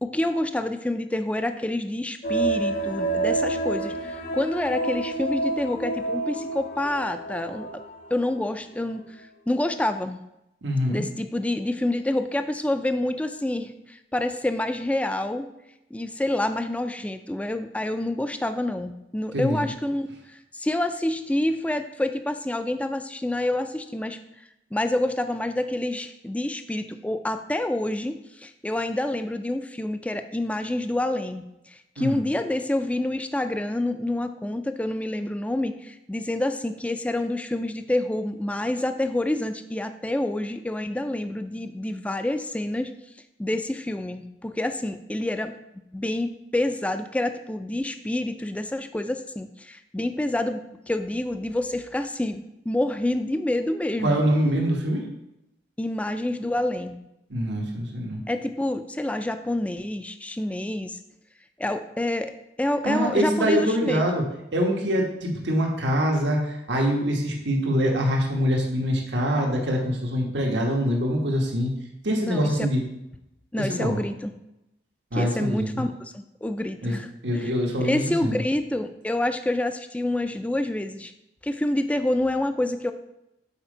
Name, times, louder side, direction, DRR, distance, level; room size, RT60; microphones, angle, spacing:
voice 1, 0.0-7.8 8.1-9.0 9.5-10.2 10.9-15.5 15.9-24.2 24.7-42.9 43.4-45.5 45.9-54.2 55.8-57.0 58.3-61.0 61.6-62.3 62.6-64.0 72.2-72.7 73.5-74.3 75.1-77.5 77.8-81.1 81.4-82.9, left 1 dB, 10° left, 8 dB, 0.3 m, -27 dB
sound 1, 2.2-8.5 8.8-8.9, right 2 dB, 50° left, 0.9 m, -29 dB
voice 2, 10.6-11.0 19.3-19.6 32.0-32.2 54.0-55.0 57.3-58.2 62.8-64.2 64.5-71.7 72.0-72.8 73.6-74.0 75.1-75.9 76.8-76.9 77.2-78.4, equal, 90° right, 0 dB, 1.3 m, -24 dB
7.2 x 4.3 x 5.0 m, 0.87 s
head